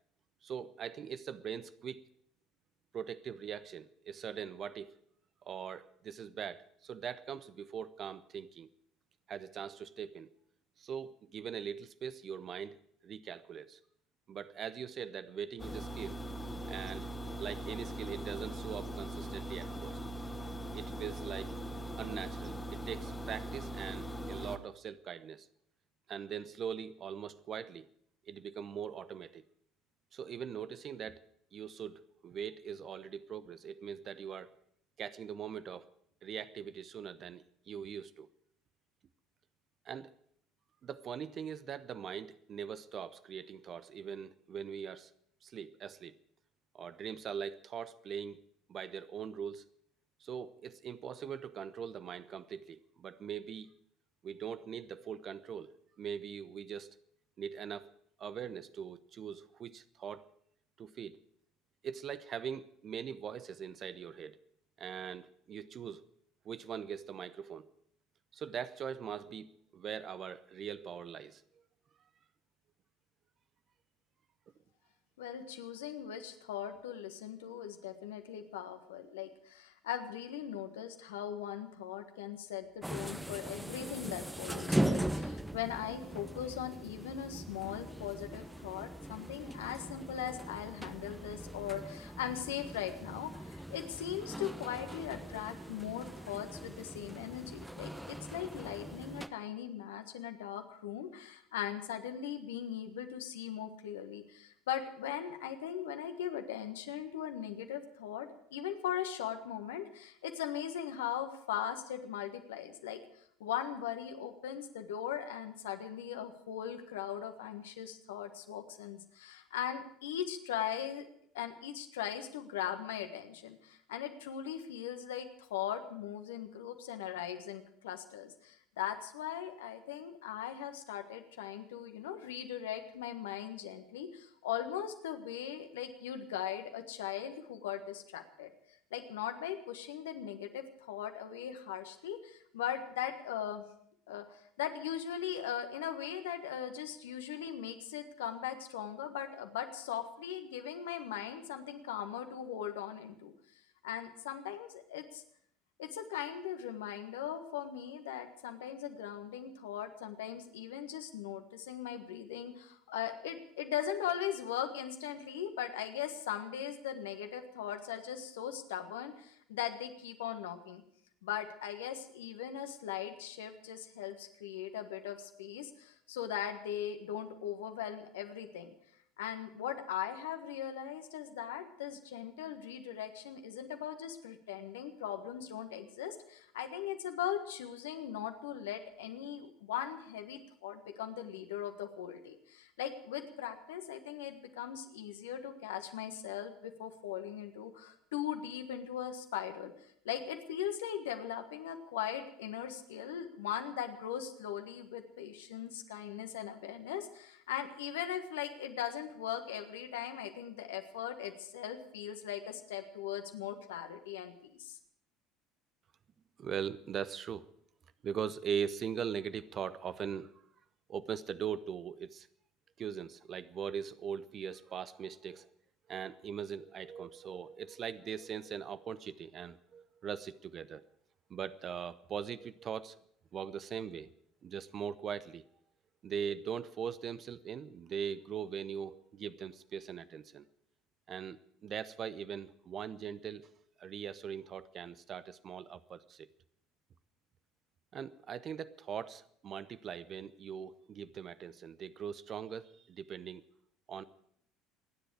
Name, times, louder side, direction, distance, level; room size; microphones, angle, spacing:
voice 1, 0.4-2.0 2.9-4.9 5.4-8.7 9.3-10.3 10.8-12.8 13.0-13.8 14.3-16.2 16.7-17.1 17.4-20.0 20.7-21.6 22.0-25.5 26.1-27.9 28.3-29.4 30.1-31.2 31.5-34.5 35.0-35.9 36.2-38.3 39.8-40.1 40.8-45.1 45.4-46.1 46.7-48.4 48.7-49.7 50.2-53.7 54.2-57.0 57.4-57.9 58.2-60.2 60.8-61.2 61.8-64.4 64.8-66.0 66.4-67.7 68.3-71.4 216.4-217.5 218.0-220.3 220.9-222.3 222.8-225.5 225.9-230.8 231.3-233.0 233.3-234.1 234.4-235.4 236.0-240.5 241.1-243.5 243.8-246.3 247.9-253.4 253.9-254.0, right 8 dB, 40° right, 0.8 m, -41 dB
sound 1, 15.6-24.6, right 1 dB, 15° left, 1.9 m, -41 dB
voice 2, 75.2-121.0 121.3-138.5 138.9-143.7 144.1-153.3 153.8-155.2 155.8-170.8 171.2-178.7 179.2-199.7 200.0-214.8, left 10 dB, 70° left, 1.5 m, -39 dB
sound 2, 82.8-99.3, right 1 dB, 5° right, 1.0 m, -40 dB
28.0 x 10.5 x 4.8 m
figure-of-eight pair, 65°, 0 cm